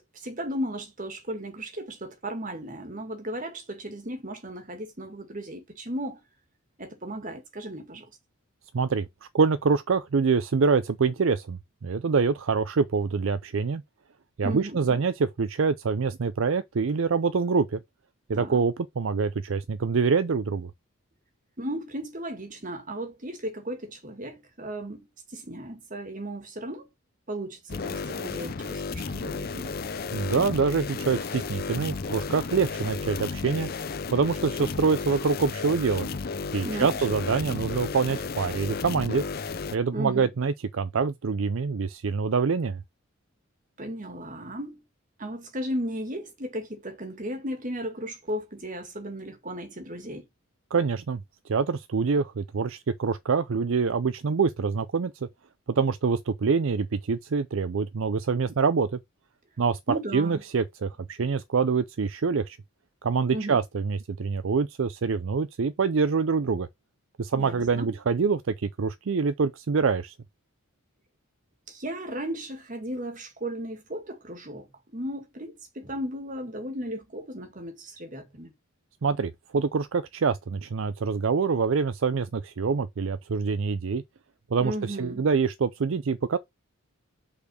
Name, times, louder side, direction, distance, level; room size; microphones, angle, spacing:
voice 1, 0.1-6.2 6.8-8.1 14.4-15.0 18.3-18.6 21.6-26.9 27.3-29.8 36.6-37.1 39.9-40.3 43.8-44.8 45.2-50.3 59.9-60.4 63.3-63.6 67.3-68.0 71.7-74.7 74.9-78.5 84.6-85.2, equal, 35° right, 1.7 m, -35 dB
voice 2, 8.7-9.1 9.3-13.8 14.4-17.8 18.3-20.7 30.1-33.7 34.1-36.1 36.5-39.2 39.7-42.8 50.7-51.2 51.5-55.1 55.8-59.0 59.6-59.8 60.1-62.6 63.0-66.7 67.2-70.1 79.0-84.0 84.5-86.4, right 5 dB, 65° right, 0.5 m, -25 dB
sound 1, 27.7-39.8, left 4 dB, 45° left, 0.5 m, -33 dB
5.6 x 4.2 x 6.2 m
head